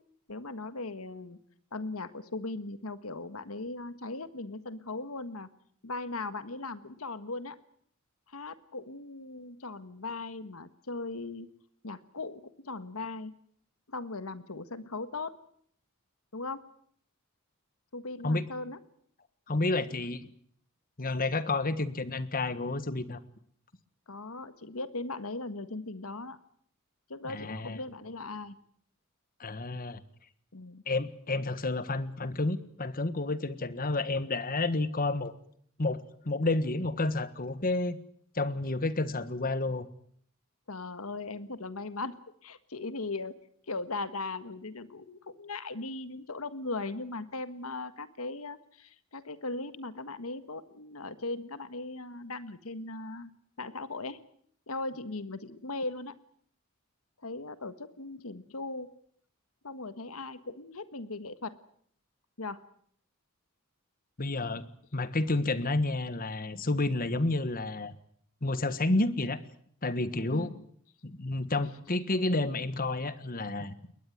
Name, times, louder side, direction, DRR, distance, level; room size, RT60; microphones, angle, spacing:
voice 1, 0.3-1.4 1.7-5.5 5.8-7.6 8.3-11.5 11.8-13.3 13.9-15.3 16.3-16.6 17.9-18.8 24.1-26.4 27.1-28.6 30.5-30.8 40.7-42.2 42.4-43.4 43.7-53.3 53.6-54.2 54.7-56.1 57.2-58.9 59.6-61.5 62.4-62.6 70.3-70.6, left 3 dB, 80° left, 13 dB, 1.6 m, -38 dB
voice 2, 19.5-20.3 21.0-23.2 27.2-27.8 29.4-30.0 30.9-35.3 35.8-38.0 38.3-39.9 64.2-67.9 68.4-69.4 69.8-70.5 71.0-73.7, left 2 dB, 40° left, 14 dB, 1.5 m, -30 dB
21.5 x 19.5 x 9.4 m, 0.63 s
head